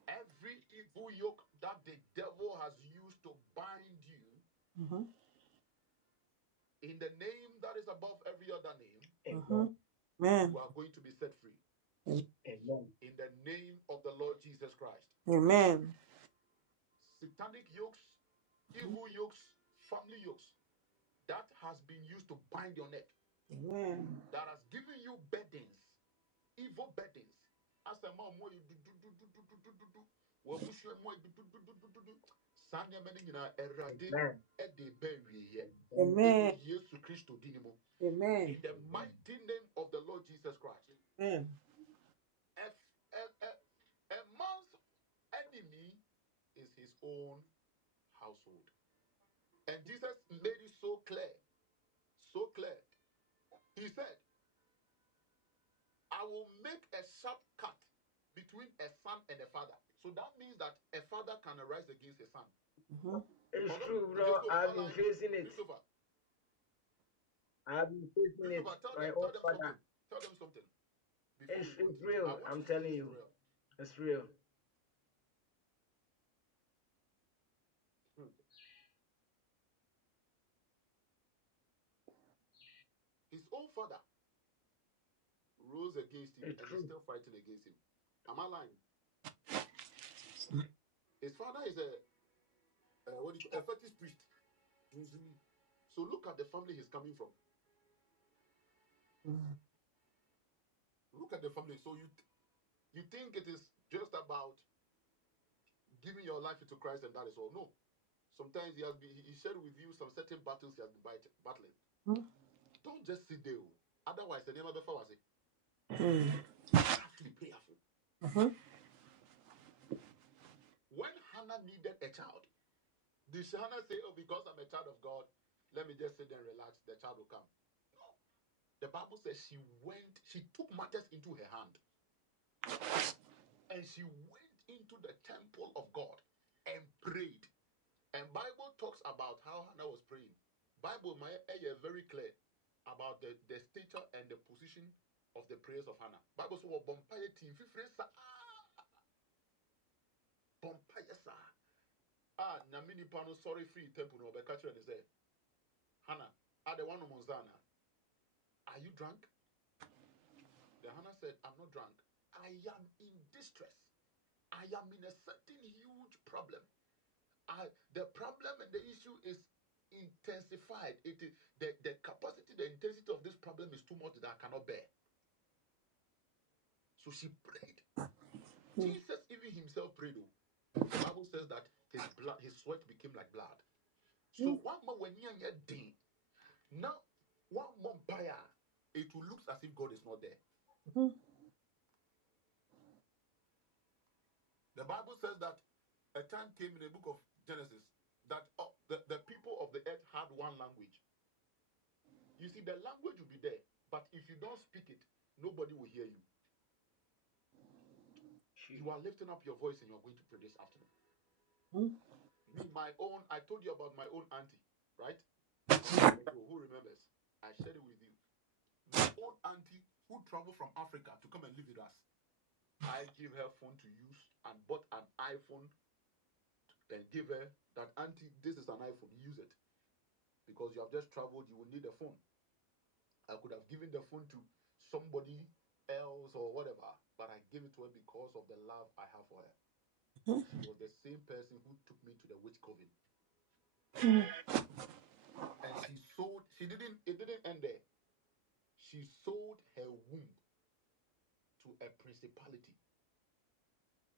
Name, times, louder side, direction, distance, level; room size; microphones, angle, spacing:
voice 1, 0.1-1.3 1.6-4.4 6.8-9.1 10.4-11.6 13.0-15.1 17.0-18.2 18.7-20.5 21.3-23.0 24.3-25.9 26.6-27.3 27.9-30.0 30.4-32.2 32.6-34.2 34.6-35.7 36.2-37.7 38.5-41.0 42.6-42.7 43.1-43.6 44.1-44.8 45.3-46.0 46.8-47.5 48.1-48.6 49.7-51.3 52.2-52.8 53.8-54.1 56.1-57.7 58.4-62.5 63.7-65.0 65.4-65.8 68.4-69.6 70.1-70.7 71.4-72.5 72.8-73.3 78.2-78.3 83.3-84.0 85.6-87.7 88.3-88.8 91.2-92.0 93.1-94.4 94.9-95.4 95.9-97.3 101.1-102.1 102.9-104.5 105.9-107.7 108.3-111.7 112.8-113.7 114.1-115.2 116.8-117.7 120.9-122.4 123.3-125.2 125.7-127.5 128.0-128.1 128.8-131.7 133.7-136.2 136.7-137.4 138.1-140.3 140.8-142.3 142.9-144.9 145.3-148.7 150.6-151.5 152.4-155.0 156.0-156.3 156.7-157.6 158.7-159.2 160.8-161.9 162.3-163.7 164.5-166.6 167.5-169.4 169.9-174.9 177.0-177.7 178.7-180.3 180.9-181.6 181.9-183.6 184.3-185.9 186.3-187.0 187.5-188.5 188.9-190.4 194.8-195.5 196.1-197.2 197.5-197.9 198.2-200.9 202.4-203.6 203.9-205.0 205.4-206.2 208.7-210.9 212.5-214.6 215.0-215.1 215.8-217.1 217.4-218.1 218.9-219.8 220.1-222.0 222.9-225.7 226.9-227.5 227.8-229.5 230.6-232.2 233.3-234.4 234.8-235.5 235.9-239.5 240.5-242.9 245.6-247.8 248.8-250.3 251.6-252.7, right 4 dB, 45° right, 0.7 m, -48 dB
voice 2, 4.8-5.1 9.3-9.7 10.2-10.6 12.1-12.2 15.3-15.9 18.8-19.0 23.5-24.2 36.0-36.5 38.0-38.6 41.2-41.5 62.9-63.2 89.5-90.6 99.2-99.5 112.1-112.3 115.9-117.0 118.2-118.5 132.6-133.1 178.0-178.1 178.3-178.4 178.8-179.0 180.7-181.0 182.0-182.1 184.4-184.6 191.0-191.1 211.7-211.9 215.7-216.1 218.9-219.1 222.8-222.9 240.3-240.7 243.9-245.0 245.3-245.5, right 10 dB, 75° right, 1.0 m, -32 dB
voice 3, 9.2-9.6 12.4-12.9 34.1-34.4 35.9-36.1 63.5-65.6 67.7-68.6 69.0-69.7 71.5-73.1 73.8-74.3 78.6-78.7 82.6-82.7 86.4-86.9 93.5-93.6 208.6-208.9, left 3 dB, 40° left, 0.7 m, -38 dB
5.1 x 2.5 x 2.4 m
omnidirectional pair, 1.4 m